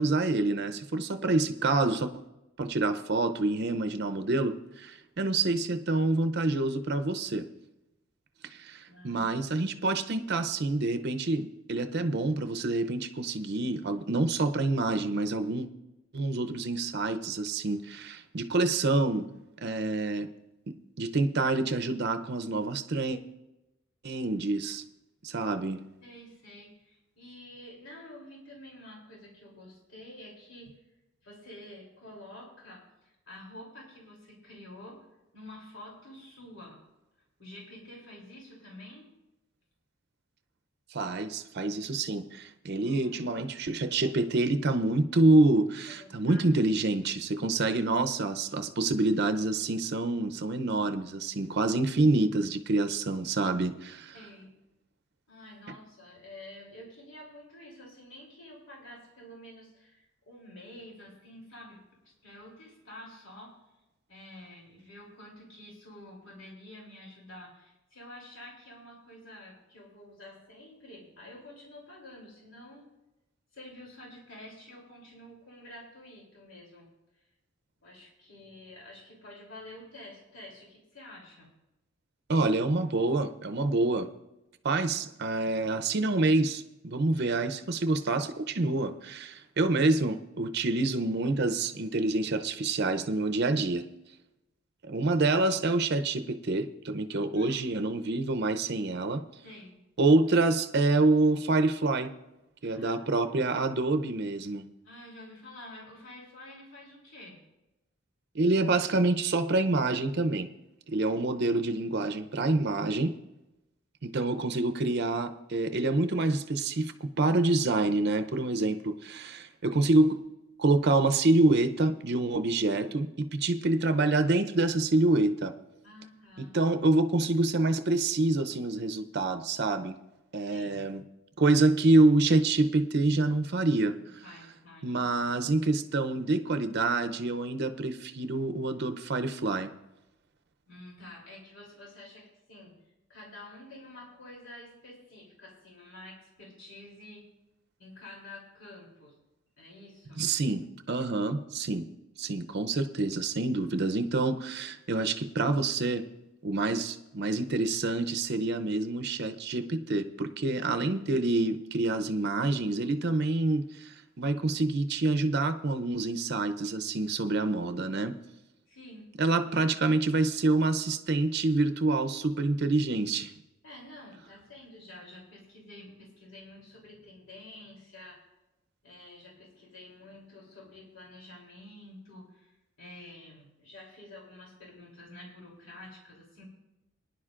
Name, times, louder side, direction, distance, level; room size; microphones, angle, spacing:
voice 1, 0.0-2.1 2.6-7.5 8.6-15.7 16.1-19.3 19.6-20.3 20.7-23.2 24.0-24.8 25.2-25.8 40.9-54.1 82.3-84.1 84.6-93.8 94.8-99.2 100.0-102.1 102.6-104.6 108.3-110.5 110.9-113.2 114.0-120.2 120.6-125.5 126.4-130.0 130.3-131.0 131.4-134.0 134.8-139.7 150.2-151.9 152.2-156.1 156.4-168.1 169.2-173.3, right 2 dB, 55° right, 0.6 m, -27 dB
voice 2, 8.9-9.6 26.0-30.7 31.2-35.0 35.3-36.8 37.4-39.1 42.8-43.4 45.9-46.5 54.1-54.5 55.3-61.8 62.2-63.5 64.1-72.9 73.5-76.9 77.8-81.5 97.1-97.6 99.4-99.7 102.7-102.9 104.8-107.4 125.8-126.6 130.4-130.8 134.2-135.2 140.7-142.8 143.1-147.2 147.8-149.2 149.6-150.2 168.7-169.1 173.6-178.2 178.8-186.4, left 1 dB, 65° left, 3.1 m, -49 dB
21.0 x 10.5 x 2.5 m
head